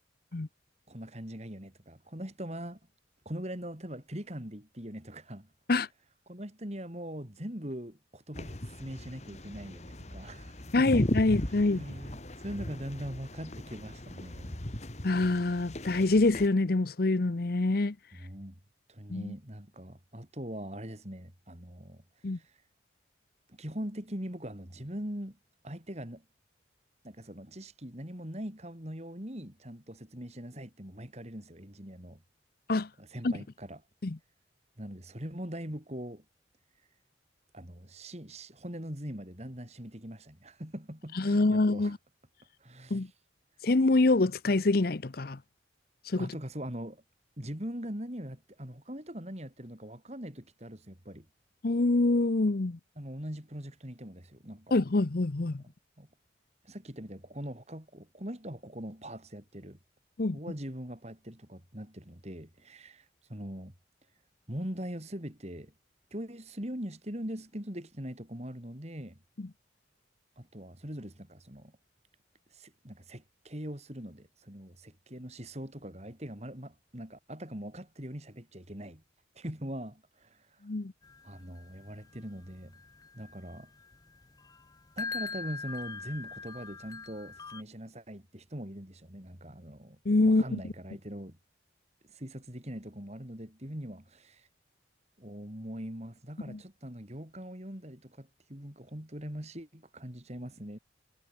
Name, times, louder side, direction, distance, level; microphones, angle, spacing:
voice 1, 0.9-2.8 3.3-5.5 6.3-11.0 11.7-14.6 18.1-18.6 18.9-22.0 22.3-22.4 23.5-25.4 25.6-26.2 27.0-32.2 33.0-33.8 34.8-36.2 37.5-41.9 42.6-43.0 46.2-47.0 47.4-51.3 53.0-54.8 56.0-56.1 56.6-59.8 60.3-63.7 64.5-65.7 66.1-69.2 70.4-71.7 72.5-79.0 79.4-80.4 81.2-82.8 83.1-83.7 85.0-91.4 92.1-94.5 95.2-100.8, equal, 35° right, 4.0 m, -42 dB
sound 1, 8.3-16.5, left 1 dB, 35° left, 1.8 m, -37 dB
voice 2, 10.7-11.9 15.0-17.9 19.1-19.3 22.2-22.4 32.7-32.9 33.2-33.3 34.0-34.2 41.1-42.0 42.9-43.1 43.6-45.4 46.0-46.3 51.6-52.8 54.7-55.6 60.2-60.4 69.4-69.5 80.6-80.9 90.1-90.4 96.5-96.6, left 2 dB, 50° left, 0.7 m, -25 dB
sound 2, 81.0-87.6, left 5 dB, 20° left, 0.6 m, -43 dB
head